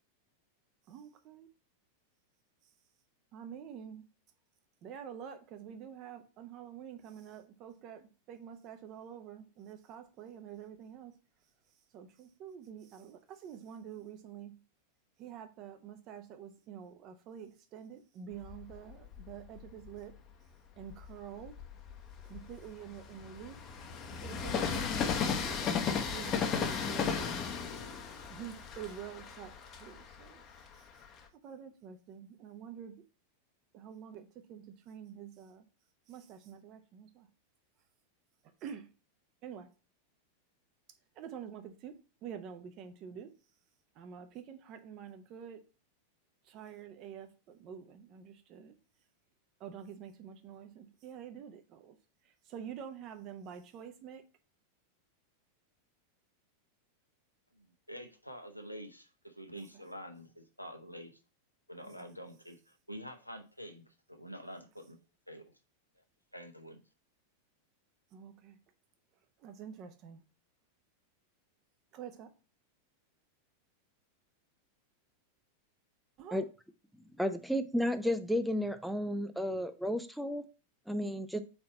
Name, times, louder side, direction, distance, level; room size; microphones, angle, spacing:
voice 1, 0.9-1.5 3.3-4.1 4.8-11.1 11.9-14.6 15.2-20.2 20.8-21.6 22.2-23.6 24.2-27.5 28.0-29.5 29.8-30.4 30.7-30.9 31.4-33.0 33.7-35.6 36.1-37.3 38.6-38.9 39.4-39.7 41.2-43.3 43.9-45.6 46.4-48.8 49.6-52.0 52.2-54.2 59.5-59.7 61.8-62.1 68.1-68.6 69.4-70.2 71.9-72.3 76.2-76.4, right 8 dB, 40° right, 0.9 m, -47 dB
Train, 18.4-20.0 20.7-31.3, left 6 dB, 30° left, 0.9 m, -36 dB
voice 2, 57.5-61.2 61.7-65.0 65.3-65.4 66.0-66.1 66.3-66.8, equal, 90° left, 0.8 m, -47 dB
voice 3, 77.0-80.5 80.9-81.4, equal, ahead, 0.6 m, -33 dB
4.5 x 4.2 x 5.7 m
figure-of-eight pair, 90°, 0 cm